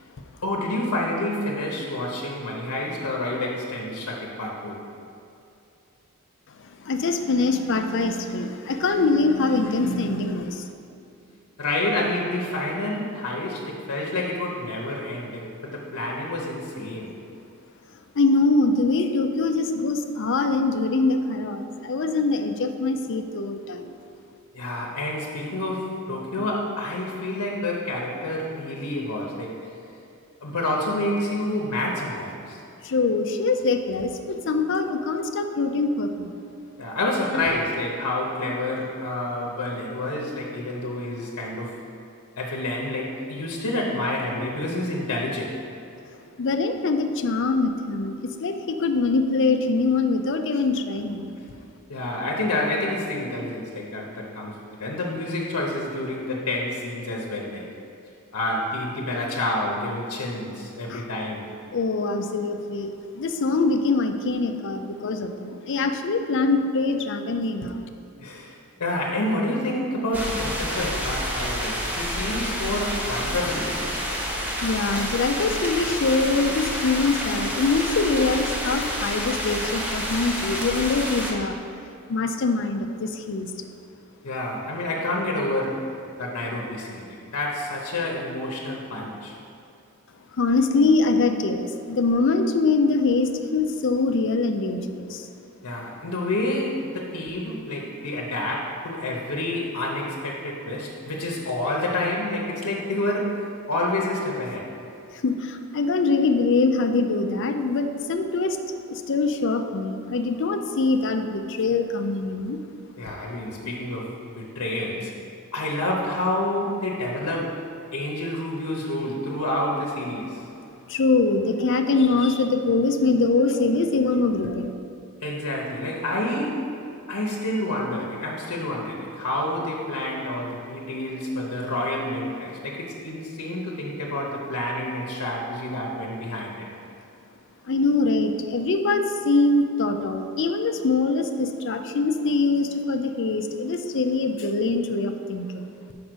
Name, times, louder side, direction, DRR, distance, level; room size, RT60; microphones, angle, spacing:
voice 1, 0.4-4.8 11.6-17.1 24.5-29.7 30.4-32.6 36.8-41.8 42.4-45.6 51.9-57.7 58.3-61.5 68.2-74.0 84.2-85.8 86.2-89.4 95.6-104.6 113.0-115.1 115.5-120.4 125.2-126.7 127.1-136.7, left 1 dB, 80° left, -1 dB, 0.9 m, -28 dB
voice 2, 6.8-10.7 18.2-23.9 32.8-36.3 46.4-51.3 60.9-61.0 61.7-67.8 74.6-81.6 82.1-83.5 90.4-95.3 105.2-112.6 120.9-124.7 137.7-145.7, left 3 dB, 55° left, 7 dB, 0.5 m, -23 dB
sound 1, 70.1-81.3, equal, 5° right, 0.8 m, -29 dB
5.1 x 5.0 x 6.2 m, 2.6 s
head